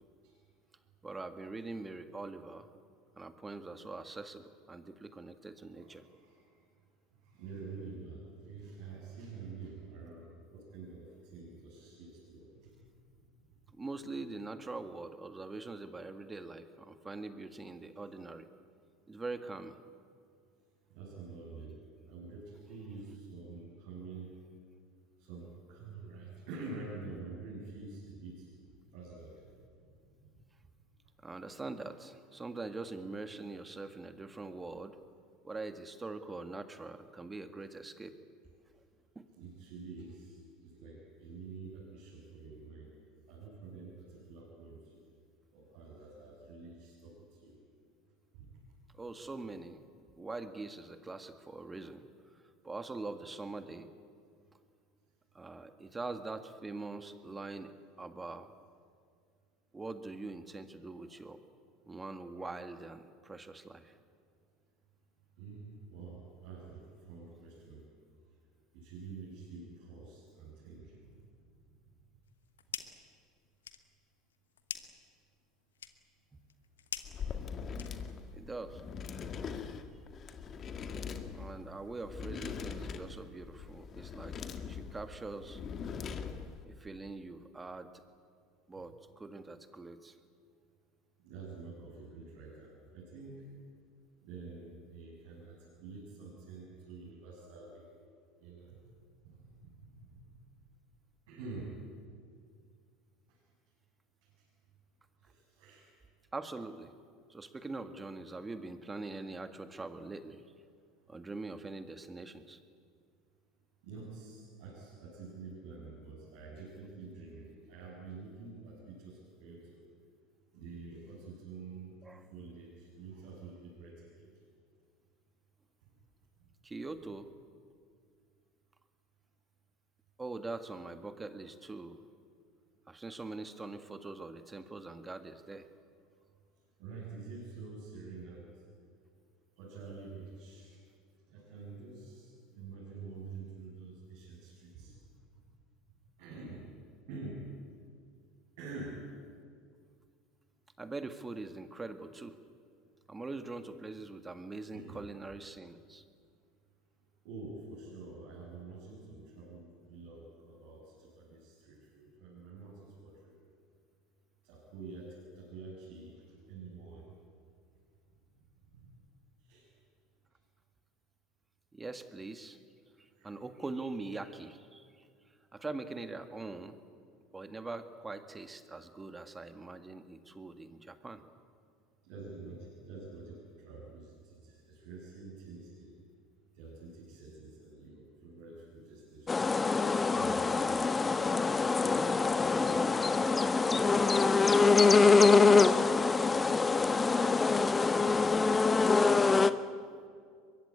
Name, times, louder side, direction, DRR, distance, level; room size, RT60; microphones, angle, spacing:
voice 1, 1.0-2.7 3.2-6.0 13.7-18.5 19.1-19.8 31.2-35.0 35.4-38.2 39.2-39.3 48.9-49.8 50.2-52.0 52.3-53.9 55.3-57.7 58.0-58.5 59.7-61.4 61.9-64.0 78.3-78.8 81.3-84.4 84.7-85.6 86.7-87.9 88.7-90.2 106.3-106.9 107.3-110.4 111.1-112.6 122.0-122.3 126.6-127.3 130.2-132.1 132.9-135.7 150.8-152.4 153.1-156.0 171.7-172.6 173.0-176.8 177.3-181.2 191.9-192.2, right 3 dB, 20° right, 9 dB, 1.9 m, -43 dB
voice 2, 5.7-6.5 7.2-12.7 20.9-21.7 22.0-24.3 25.2-28.5 28.9-29.5 30.2-30.3 39.4-42.9 43.3-44.8 45.5-47.6 48.3-48.5 60.9-61.0 65.4-66.8 67.1-67.8 68.7-71.0 78.1-78.2 91.2-93.4 94.2-97.9 98.4-98.8 99.4-100.2 101.3-101.7 104.4-104.5 105.2-105.9 113.8-119.8 120.5-122.0 122.3-124.3 136.8-138.5 139.6-140.8 141.3-144.9 146.2-146.6 147.1-147.4 148.6-149.0 154.7-155.1 157.2-163.3 164.4-166.1 166.5-167.1 168.7-168.9 169.4-169.6 173.2-173.3 182.0-185.9 186.5-189.4 190.1-191.2 193.4-193.6, right 4 dB, 70° right, -4 dB, 6.9 m, -47 dB
sound 1, 72.2-73.1 73.4-78.3, left 8 dB, 85° left, 1.2 m, -46 dB
sound 2, 77.0-86.6, left 6 dB, 40° left, 2.0 m, -42 dB
sound 3, 189.3-199.5, left 4 dB, 20° left, 1.0 m, -25 dB
23.0 x 22.5 x 8.6 m, 2.2 s
hypercardioid pair, 75°, 0 cm